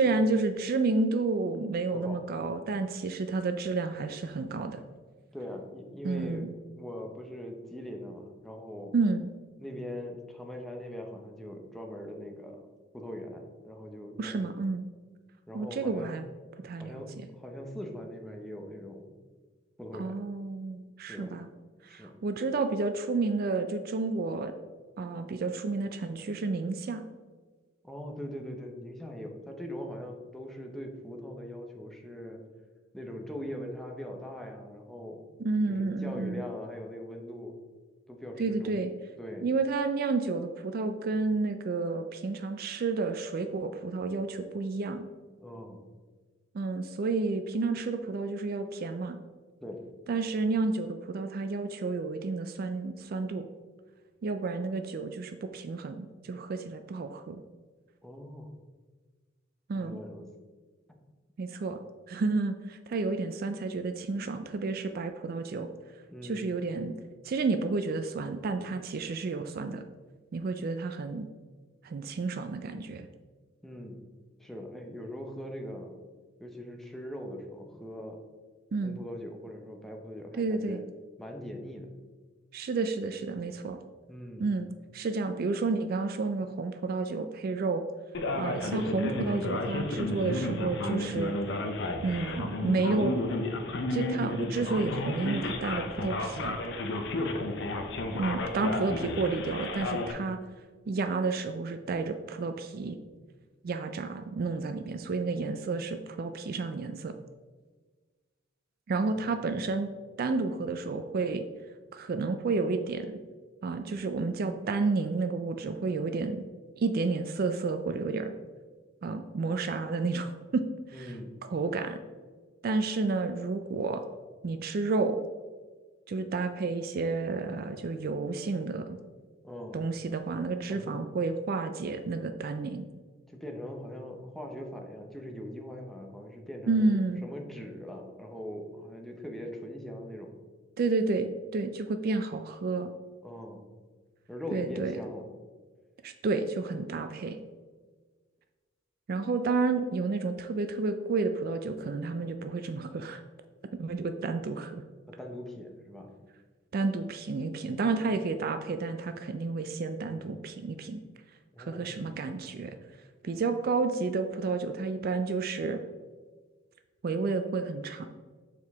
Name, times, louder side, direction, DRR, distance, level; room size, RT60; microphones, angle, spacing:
voice 1, 0.0-4.8 6.0-6.5 8.9-9.2 14.2-14.8 15.5-16.2 16.6-17.0 20.0-21.5 21.8-24.5 25.0-27.0 35.4-36.4 38.4-38.9 39.4-45.1 46.5-49.2 50.1-53.5 54.2-57.4 59.7-60.0 61.4-61.8 62.1-65.7 66.2-66.9 67.2-69.8 70.3-71.3 71.8-73.1 78.7-79.0 80.3-80.8 82.5-83.8 84.4-87.8 88.3-91.3 92.0-93.2 93.9-96.6 98.1-100.4 100.9-103.0 103.6-107.1 108.9-109.9 110.2-111.4 111.9-113.2 113.6-116.4 116.8-118.3 119.0-120.6 120.9-121.1 121.5-122.0 122.6-124.0 124.4-125.2 126.1-129.0 129.7-132.9 136.7-137.2 140.8-142.9 144.5-144.9 146.0-147.4 149.1-153.2 153.7-154.8 156.7-161.0 161.6-162.7 163.2-165.8 167.0-168.1, right 3 dB, 50° right, 8 dB, 0.3 m, -31 dB
voice 2, 5.3-6.5 6.7-8.9 9.6-12.7 12.9-14.5 15.5-16.1 16.8-19.2 19.8-20.2 21.1-21.3 21.9-22.2 27.8-32.4 32.9-35.2 35.7-37.6 38.1-38.8 39.2-39.5 45.4-45.8 49.6-49.8 58.0-58.5 59.7-60.3 60.9-61.0 66.1-66.4 73.6-74.0 74.4-76.0 76.4-78.2 78.8-80.8 81.2-81.9 84.1-84.5 88.3-88.6 97.1-97.4 97.8-98.2 109.1-109.3 120.9-121.3 129.4-129.8 130.7-131.0 133.3-140.3 143.2-143.6 144.3-145.3 155.1-156.1 157.9-158.0 161.5-162.0, left 1 dB, ahead, 2 dB, 0.7 m, -41 dB
Male speech man speaking, 88.1-100.1, left 2 dB, 60° left, 0.7 m, -32 dB
6.8 x 4.5 x 3.5 m, 1.4 s
head